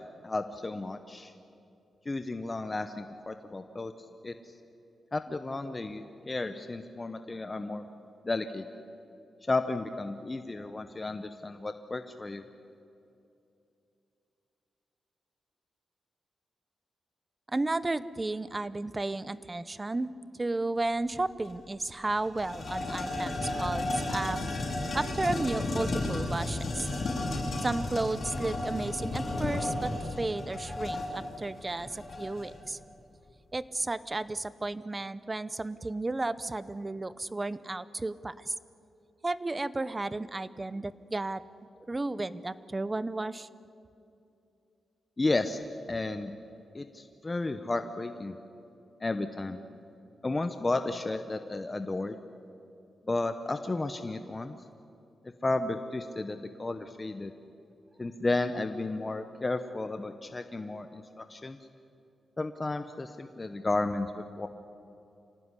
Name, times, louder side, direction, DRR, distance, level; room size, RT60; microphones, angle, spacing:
voice 1, 0.2-1.3 2.0-3.9 4.2-4.3 5.1-7.8 8.2-8.7 9.5-12.4 45.2-45.6 45.9-46.3 46.7-48.3 49.0-49.6 50.2-52.2 53.1-54.5 55.2-57.3 58.0-61.6 62.4-64.5, left 2 dB, 25° left, 8 dB, 1.0 m, -33 dB
voice 2, 17.5-24.4 24.9-26.9 27.6-32.8 33.5-38.5 39.2-41.4 41.9-43.5, right 2 dB, 25° right, 16 dB, 0.8 m, -33 dB
sound 1, 21.4-21.5 21.9-32.6, left 2 dB, 50° left, 7.3 m, -33 dB
26.0 x 17.5 x 9.9 m, 2.7 s
cardioid pair, 90°, 0 cm